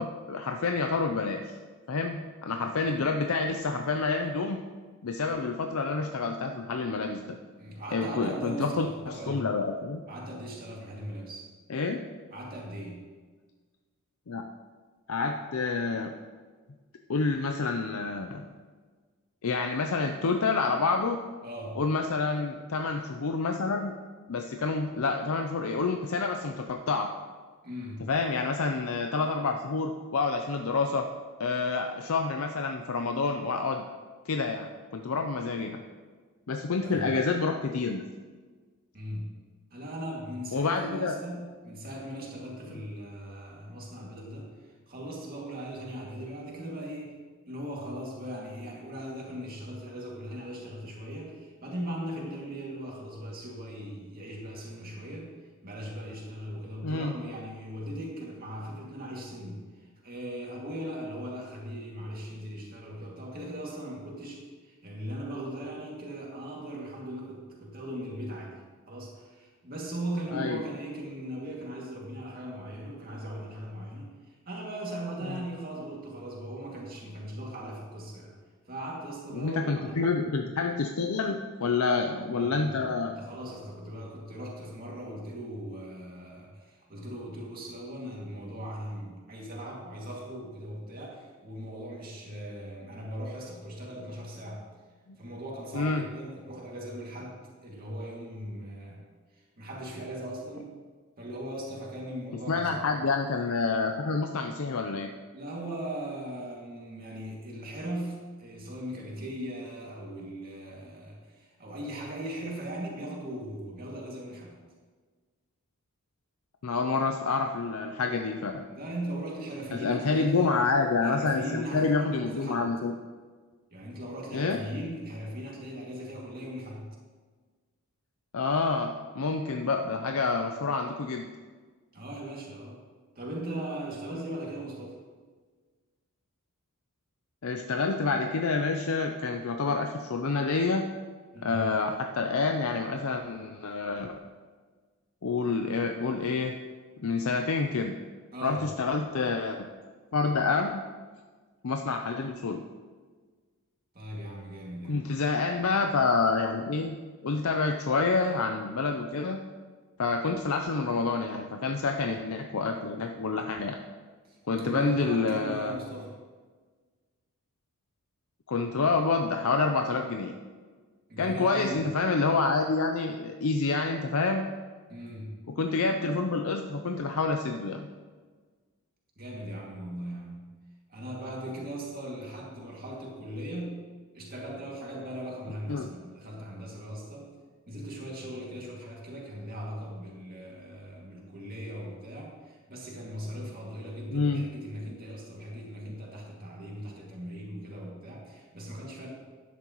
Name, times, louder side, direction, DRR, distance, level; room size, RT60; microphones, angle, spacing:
voice 1, 0.0-1.6 1.9-4.6 5.0-7.4 7.9-10.0 11.7-12.0 14.3-14.5 15.1-16.2 17.1-18.4 19.4-21.2 21.8-24.0 24.3-27.1 28.1-31.1 31.4-33.9 34.3-35.8 36.5-38.1 40.5-41.2 56.8-57.1 70.3-70.6 75.3-75.4 79.3-83.2 95.7-96.0 102.3-105.1 116.6-118.6 119.7-122.9 124.3-124.6 128.3-131.3 137.4-140.9 141.4-144.2 145.2-146.6 147.0-148.0 148.4-149.7 150.1-150.8 151.6-152.6 154.9-159.4 160.0-163.8 164.5-165.8 168.5-170.4 171.2-174.5 175.5-177.9 185.7-185.9 194.1-194.4, left 4 dB, 75° left, 5 dB, 0.5 m, -28 dB
voice 2, 7.6-9.5 10.1-11.5 12.3-13.1 21.4-21.8 27.6-28.1 36.8-37.1 38.9-39.3 39.7-47.2 47.5-55.3 55.6-68.6 68.9-74.1 74.5-78.3 78.7-80.1 81.8-94.6 95.2-99.0 99.3-100.7 101.2-102.9 105.3-114.6 118.7-120.5 121.0-122.7 123.7-126.9 131.9-132.8 133.2-135.0 141.3-141.6 148.3-148.6 153.9-155.1 164.2-166.1 171.1-171.8 174.9-175.4 179.2-180.5 180.9-183.8 184.1-187.3 187.7-199.1, right 1 dB, 40° right, -3 dB, 2.3 m, -39 dB
12.0 x 10.0 x 3.0 m, 1.4 s
head